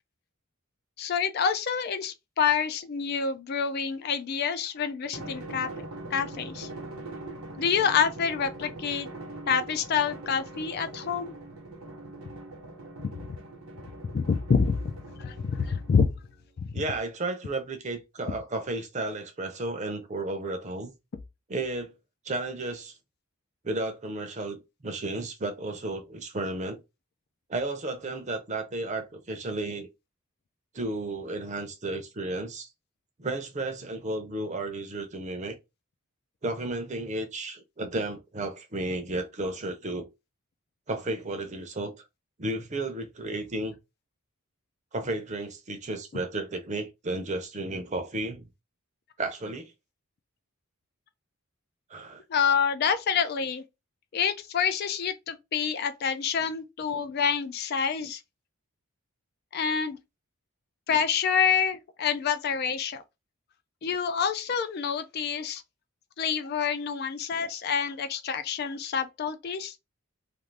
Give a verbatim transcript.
So it also inspires new brewing ideas when visiting cafe- cafes. Do you often replicate cafe style coffee at home? Yeah, I tried to replicate ca- cafe style espresso and pour over at home. It challenges without commercial machines, but also experiment. I also attempt that latte art officially to enhance the experience. French press and cold brew are easier to mimic. Documenting each attempt helps me get closer to cafe quality result. Do you feel recreating cafe drinks teaches better technique than just drinking coffee casually? Uh, definitely. It forces you to pay attention to grind size and pressure and water ratio. You also notice flavor nuances and extraction subtleties.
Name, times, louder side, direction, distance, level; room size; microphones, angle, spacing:
voice 1, 1.0-5.9 6.1-6.7 7.6-9.1 9.5-11.3 14.1-14.9 15.2-16.1 16.6-16.7 52.3-53.6 54.1-58.2 59.5-60.0 60.9-63.0 63.8-65.6 66.2-69.7, left 6 dB, 45° left, 0.3 m, -27 dB
Drum, 5.1-16.1, right 2 dB, 80° right, 0.8 m, -42 dB
voice 2, 16.7-20.9 21.5-21.9 22.2-22.9 23.6-26.8 27.5-29.9 30.7-32.7 33.2-35.6 36.4-40.1 40.9-41.9 42.4-43.8 44.9-48.5 49.2-49.7 51.9-52.2, right 2 dB, 30° right, 0.6 m, -33 dB
2.5 x 2.5 x 3.2 m
head